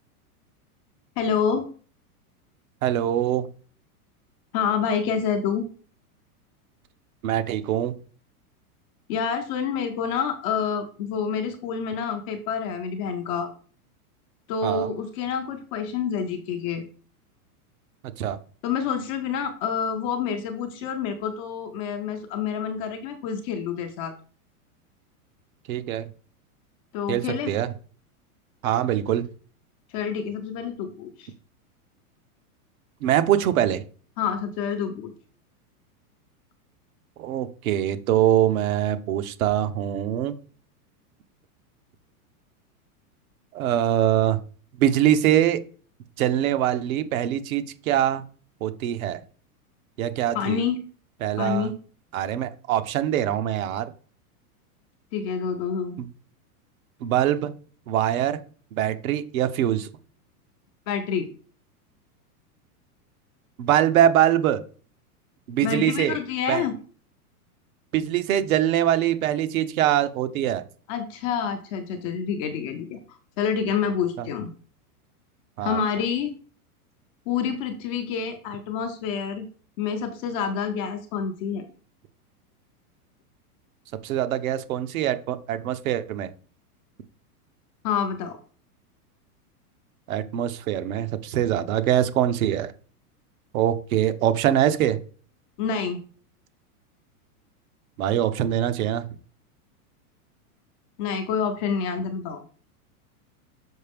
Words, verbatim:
Hello. Hello. हाँ भाई, कैसा है तू? मैं ठीक हूँ। यार सुन, मेरे को ना अ, वो मेरे स्कूल में ना पेपर है मेरी बहन का। तो हाँ। उसके ना कुछ क्वेश्चंस है जीके के। अच्छा। तो मैं सोच रही हूँ कि ना अ, वो अब मेरे से पूछ रही है, और मेरे को तो मैं, मैं अब मेरा मन कर रहा है कि मैं क्विज खेल लूँ तेरे साथ। ठीक है। तो खेल खेले? सकती है। हाँ बिल्कुल। चल ठीक है, सबसे पहले तू पूछ। मैं पूछूं पहले। हाँ, सबसे पहले तू पूछ। ओके तो मैं पूछता हूँ। अ, बिजली से चलने वाली पहली चीज क्या होती है या क्या थी? पानी। पहला। पानी। अरे मैं ऑप्शन दे रहा हूँ मैं यार। ठीक है, दो दो दो। बल्ब, वायर, बैटरी या फ्यूज? बैटरी। बल्ब है बल्ब। बिजली बैटरी भी से। तो होती है। बै- बिजली से जलने वाली पहली चीज क्या होती है? अच्छा अच्छा अच्छा, चलो ठीक है ठीक है ठीक है। चलो ठीक है, मैं पूछती हूँ। हाँ। हमारी पूरी पृथ्वी के एटमॉस्फेयर में सबसे ज्यादा गैस कौन सी है? सबसे ज्यादा गैस कौन सी है एटमॉस्फेयर में? हाँ बताओ। एटमॉस्फेयर में सबसे ज्यादा गैस कौन सी है? ओके ऑप्शन है इसके? नहीं। भाई ऑप्शन देना चाहिए ना। नहीं, कोई ऑप्शन नहीं, आंसर बताओ।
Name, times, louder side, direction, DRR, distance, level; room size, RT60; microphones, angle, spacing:
voice 1, 1.2-1.7 4.5-5.7 9.1-13.5 14.5-16.8 18.6-24.2 26.9-27.5 29.9-31.3 34.2-35.1 50.3-50.8 51.4-51.8 55.1-56.0 60.9-61.3 65.6-66.7 70.9-73.0 73.4-74.5 75.6-76.3 77.3-79.5 79.8-81.7 87.8-88.4 95.6-96.0 101.0-102.4, left 7 dB, 25° left, 6 dB, 0.4 m, -27 dB
voice 2, 2.8-3.5 7.2-8.0 14.6-14.9 18.2-18.4 25.7-26.0 27.1-27.7 28.6-29.3 33.0-33.8 37.2-40.3 43.5-44.4 44.8-45.6 46.2-48.2 48.6-49.2 50.0-50.6 51.2-51.7 52.1-53.9 56.0-56.1 57.0-57.5 57.9-58.4 58.8-59.9 63.6-64.6 65.5-66.2 66.5-66.6 67.9-70.6 74.2-74.3 75.6-75.8 84.0-86.3 90.1-92.7 93.5-95.0 98.0-99.0, right 11 dB, 65° right, 10 dB, 0.9 m, -23 dB
6.4 x 4.8 x 3.5 m, 0.41 s
supercardioid pair, 145°, 46 cm